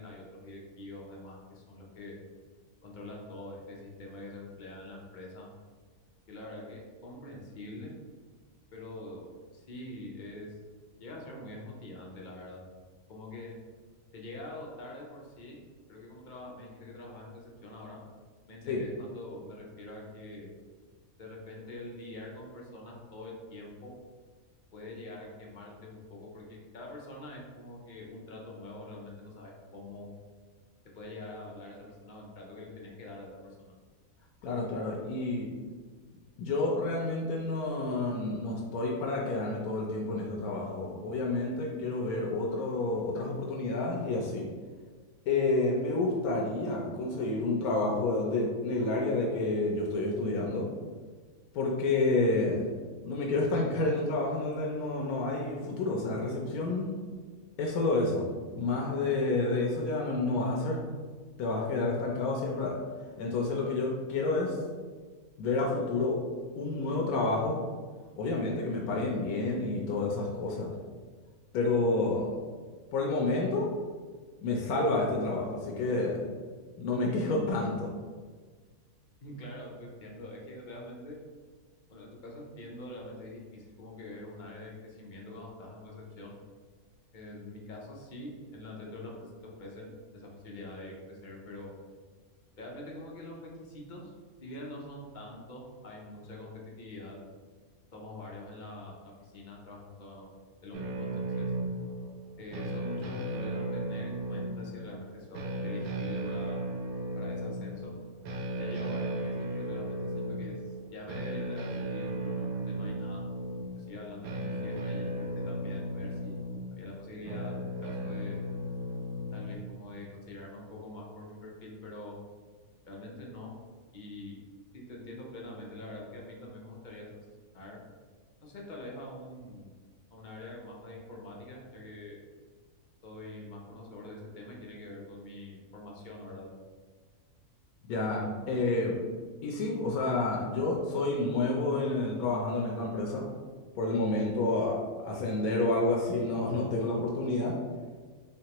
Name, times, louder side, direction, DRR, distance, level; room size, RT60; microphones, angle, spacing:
voice 1, 0.0-2.2 2.8-5.5 6.3-7.9 8.7-10.6 11.0-12.7 13.1-13.6 14.1-15.6 15.9-18.0 18.5-20.5 21.2-23.9 24.7-30.1 30.9-33.7 79.2-81.2 81.9-86.4 87.1-91.7 92.6-94.1 94.4-97.2 97.9-100.2 100.6-101.5 102.4-106.7 107.2-107.9 108.6-110.5 110.9-113.2 113.7-116.4 116.7-118.4 119.3-122.2 122.8-123.6 123.9-124.4 124.7-127.2 127.5-127.8 128.4-129.7 130.1-132.2 133.0-136.5, left 1 dB, 50° left, -2 dB, 0.5 m, -45 dB
voice 2, 34.4-35.5 36.4-44.4 45.3-50.6 51.5-52.7 53.0-56.9 57.6-58.3 58.5-60.8 61.4-62.8 63.2-64.6 65.4-66.1 66.6-67.5 68.2-70.7 71.5-72.3 72.9-73.7 74.4-76.3 76.8-77.9 137.8-139.0 139.4-143.2 143.8-144.8 145.0-147.5, left 2 dB, 80° left, -2 dB, 1.1 m, -29 dB
sound 1, 100.7-119.6, right 1 dB, 75° right, 1.0 m, -36 dB
3.5 x 3.3 x 2.9 m, 1.5 s
omnidirectional pair, 1.5 m